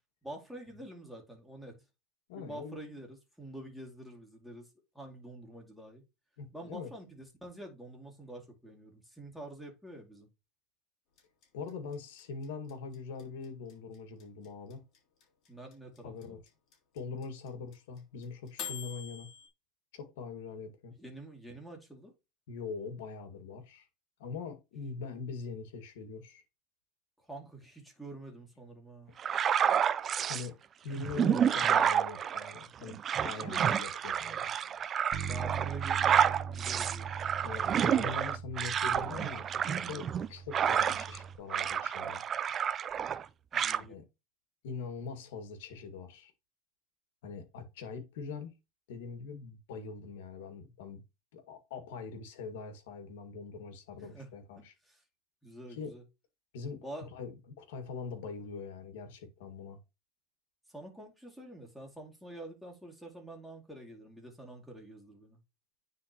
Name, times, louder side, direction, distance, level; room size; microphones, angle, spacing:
voice 1, 0.2-1.8 2.3-4.7 4.9-6.0 6.5-10.3 15.5-16.1 21.0-22.1 27.2-29.1 35.2-37.1 43.5-44.0 54.0-54.3 54.6-55.0 55.4-56.0 56.8-57.2 60.7-65.4, right 1 dB, ahead, 2.3 m, -47 dB
voice 2, 2.3-2.8 6.4-6.9 11.5-14.8 16.0-16.4 16.9-19.3 19.9-20.9 22.5-23.9 24.2-26.4 30.3-30.6 30.8-33.0 33.2-34.5 37.4-42.2 43.9-44.0 44.6-46.3 47.2-48.5 48.9-51.0 51.3-54.7 55.7-55.9 56.5-56.8 57.1-59.8, left 5 dB, 80° left, 1.8 m, -42 dB
sound toaster oven timer clicking - homemade, 11.2-19.5, left 9 dB, 45° left, 3.1 m, -44 dB
sound 1, 29.2-30.5 31.0-41.2 41.5-43.2 43.5-43.8, right 8 dB, 30° right, 0.4 m, -29 dB
Bass guitar, 35.1-41.4, right 6 dB, 50° right, 0.9 m, -41 dB
9.6 x 3.8 x 2.9 m
supercardioid pair, 135°, 0 cm